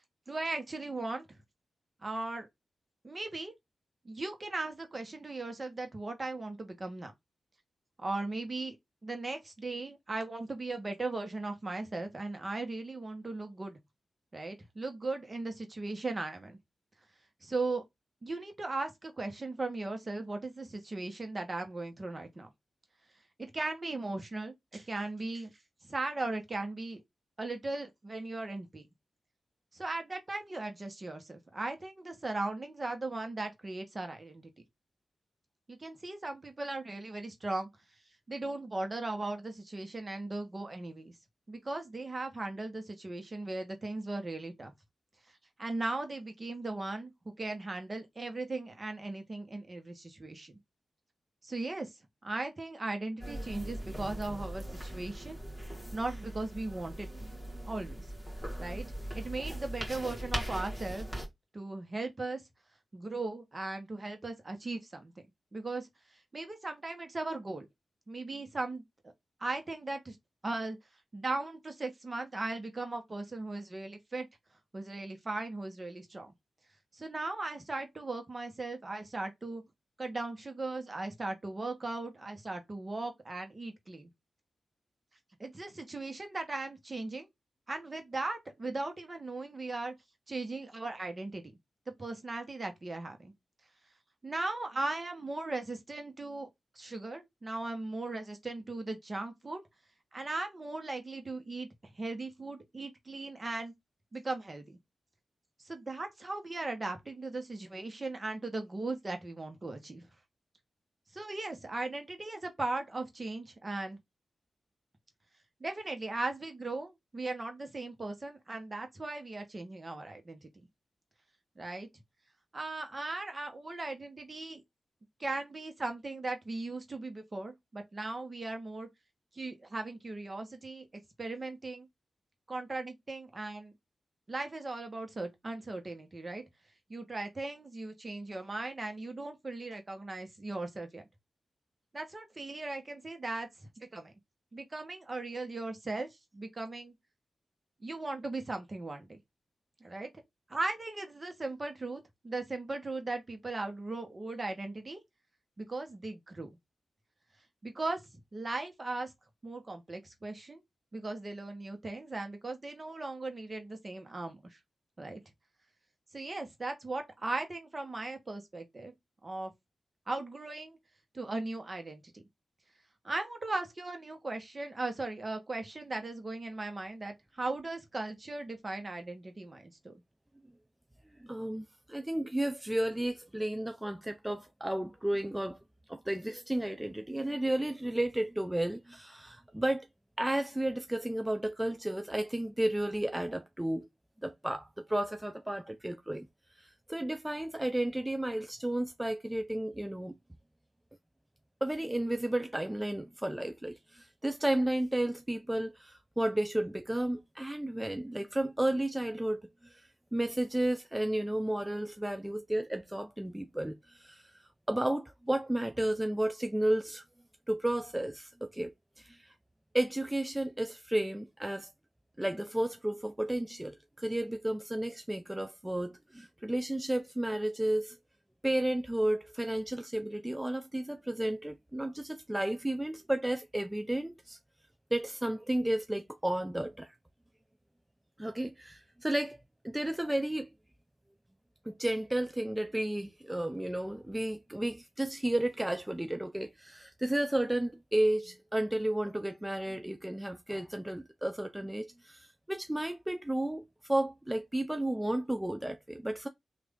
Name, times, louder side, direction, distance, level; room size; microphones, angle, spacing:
voice 1, 0.3-1.4 2.0-2.5 3.0-3.5 4.0-7.1 8.0-8.8 9.0-13.8 14.3-16.6 17.4-17.8 18.2-22.5 23.4-25.5 25.8-27.0 27.4-28.9 29.7-34.5 35.7-37.7 38.3-41.1 41.5-44.7 45.6-50.6 51.4-51.9 52.2-55.4 55.9-57.1 57.7-58.1 58.6-58.9 59.1-61.1 61.5-62.4 62.9-65.1 65.5-65.9 66.3-67.6 68.1-68.8 69.4-70.2 70.4-70.8 71.1-74.3 74.7-76.3 76.9-79.6 80.0-84.1 85.4-87.3 87.7-89.9 90.3-91.4 92.0-93.3 94.2-96.5 96.8-99.6 100.1-103.7 104.1-104.8 105.6-110.1 111.1-114.0 115.6-120.5 121.6-121.9 122.5-124.6 125.2-128.9 129.3-130.9 131.2-131.9 132.5-133.7 134.3-136.4 136.9-141.0 141.9-144.1 144.5-146.9 147.8-149.2 149.8-150.1 150.5-155.0 155.6-156.5 157.6-158.0 158.3-159.1 159.4-160.6 160.9-164.6 165.0-165.2 166.1-168.9 169.2-169.5 170.1-170.8 171.1-172.2 173.0-179.9, right 2 dB, 40° right, 1.0 m, -38 dB
sound 1, 53.2-61.3, right 1 dB, 5° left, 1.5 m, -40 dB
voice 2, 181.2-185.6 185.9-189.9 190.2-193.9 194.2-196.3 196.6-200.1 201.6-214.4 214.7-217.0 217.5-219.3 219.7-221.7 222.2-228.0 228.4-234.4 234.9-236.9 238.2-239.4 239.6-240.5 241.7-256.3, right 1 dB, 15° right, 0.4 m, -32 dB
3.2 x 2.5 x 3.5 m
cardioid pair, 50°, 0 cm